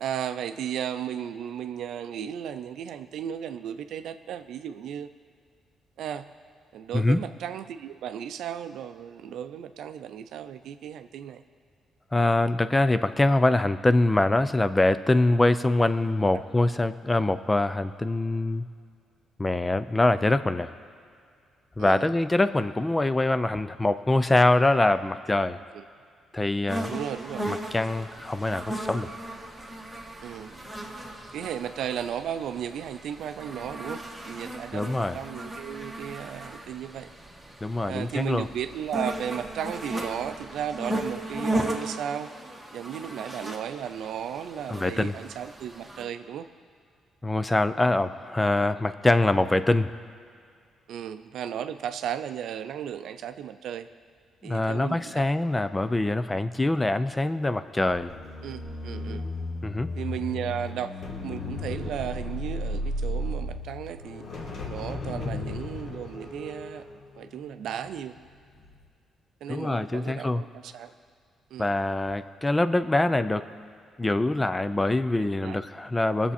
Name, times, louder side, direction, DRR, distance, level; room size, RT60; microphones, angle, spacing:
voice 1, 0.0-5.1 6.0-6.3 6.7-11.4 21.8-22.1 25.7-25.8 26.9-27.5 30.2-30.6 31.3-37.1 37.9-42.3 42.7-46.5 50.9-53.9 54.4-55.3 58.4-59.3 60.0-64.3 64.7-66.8 67.2-68.1 69.4-70.9 71.5-71.7 75.2-75.6, right 9 dB, 75° right, 10 dB, 0.5 m, -35 dB
voice 2, 12.1-18.7 19.4-20.7 21.8-25.6 26.3-26.9 27.5-29.1 34.7-35.2 37.6-38.5 44.7-45.1 47.2-49.9 54.4-58.1 59.6-59.9 69.5-70.4 71.6-73.4 74.0-76.3, left 2 dB, 15° left, 12 dB, 0.5 m, -24 dB
sound 1, 26.7-46.0, right 1 dB, 5° right, 1.9 m, -36 dB
sound 2, 57.9-68.2 68.5-68.8, left 1 dB, 60° left, 1.5 m, -35 dB
21.0 x 7.2 x 4.3 m, 2.2 s
cardioid pair, 90°, 0 cm